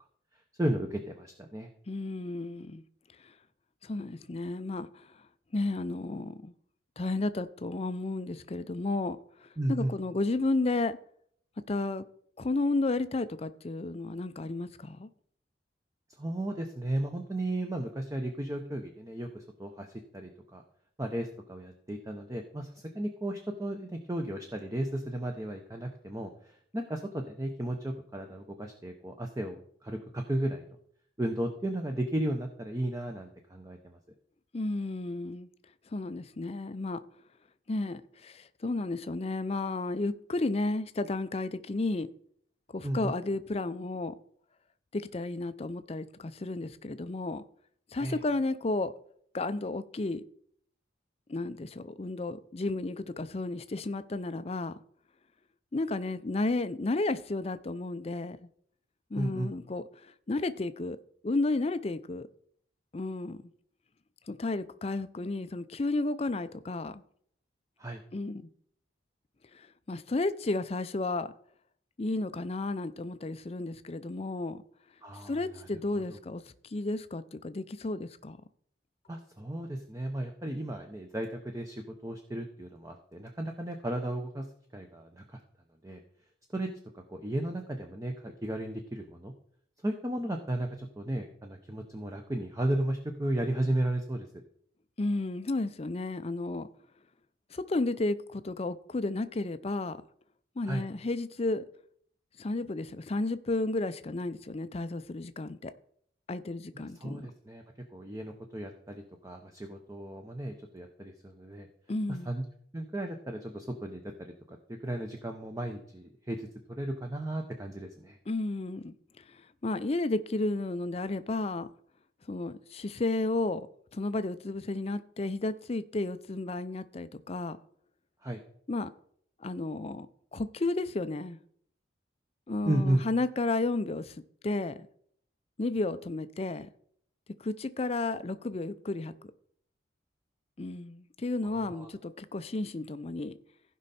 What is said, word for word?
そういうのを受けてましたね。うーん。そうなんですね。まあ、ね、あの、大変だったとは思うんですけれども、なんかこうんうん。のご自分で、またこの運動やりたいとかっていうのは何かありますか？そうですね。ま、あ本当に、ま、昔は陸上競技でね、よく外を走ったりとか、ま、レースとかをやっていたので、ま、さすがにこう人とね、競技をしたりレースするまではいかなくても、なんか外でね、気持ちよく体を動かして、こう汗を軽くかくぐらいの運動っていうのができるようになったらいいななんて考えてます。うーん、そうなんですね。まあ、ね、どうなんでしょうね。まあ、ゆっくりね、した段階的に、こう負荷をうんうん。上げるプランをできたらいいなと思ったりとかするんですけれども、最ええ。初からね、こうガンと大きい、なんでしょう、運動、ジムに行くとかそういう風にしてしまったならば、なんかね、慣れ慣れが必要だと思うんで、ううんうん。ん、こう慣れていく、運動に慣れていく、うん。その体力回復に、その急に動かないとか、はい。うん、まあ、ストレッチが最初はいいのかななんて思ったりするんですけれども、ストああ、なレッチってるほど。どうですか？お好きですか？っていうか、できそうですか？あ、そうですね。まあ、やっぱり今ね、在宅で仕事をしてるっていうのもあって、なかなかね、体を動かす機会がなかったので、ストレッチとかこう家の中でもね、か気軽にできるもの、そういったものだったらなんかちょっとね、あの気持ちも楽にハードルも低くやり始められそうです。うん、そうですよね。あの、外に出ていくことが億劫でなければ、まあはい。ね、平日さんじゅっぷんでしたか、さんじゅっぷんぐらいしかないんですよね、体操する時間って。空いてる時まあ、間っていうのは。そうですね。まあ、結構家のことやったりとか、まあ、仕事もね、ちょっとやったりするので、まあ、うん。さんじゅっぷんくらいだったらちょっと外に出たりとかっていうくらいの時間も毎日平日取れるかなって感じですね。うん。まあ、家でできるのであれば、その姿勢をその場でうつ伏せになって、膝ついて四つん這いになったりとか、はい。まあ、あの、呼吸ですよね。うん、うんうん。鼻からよんびょう吸って、にびょう止めて、で、口からろくびょうゆっくり吐く。うん、っていうのは、もうああ。ちょっと結構心身ともに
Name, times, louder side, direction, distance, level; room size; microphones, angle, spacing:
voice 1, 0.6-1.7 9.6-9.9 16.2-19.9 20.1-20.6 21.0-30.6 31.2-34.0 42.8-43.1 48.0-48.2 59.1-59.5 67.8-68.0 75.0-75.6 76.0-76.1 79.1-84.5 84.7-85.4 85.8-86.0 86.5-86.7 86.9-89.3 89.8-94.3 100.6-100.8 106.7-107.6 107.9-111.7 112.1-112.4 112.7-118.2 128.2-128.4 132.6-133.0 141.5-141.9, right 1 dB, 15° right, 0.8 m, -34 dB
voice 2, 1.9-2.8 3.2-3.3 3.8-5.1 5.5-6.5 7.0-11.0 11.7-12.0 12.4-15.1 34.5-35.5 35.9-37.0 37.7-42.1 42.7-44.2 44.9-47.4 47.9-48.9 49.3-50.2 51.3-54.8 55.7-58.5 59.1-61.0 61.2-62.3 62.9-63.4 64.3-67.0 68.1-68.5 69.5-71.3 72.0-74.6 75.2-76.4 76.7-78.4 95.0-96.7 97.5-100.0 100.6-101.6 102.4-105.7 106.3-107.2 111.9-112.3 118.3-121.7 122.3-123.7 123.9-127.6 128.7-128.9 129.4-131.4 132.5-134.2 134.4-134.9 135.6-136.7 137.4-139.1 140.6-143.4, left 2 dB, 30° left, 0.5 m, -32 dB
15.0 x 5.4 x 4.2 m
head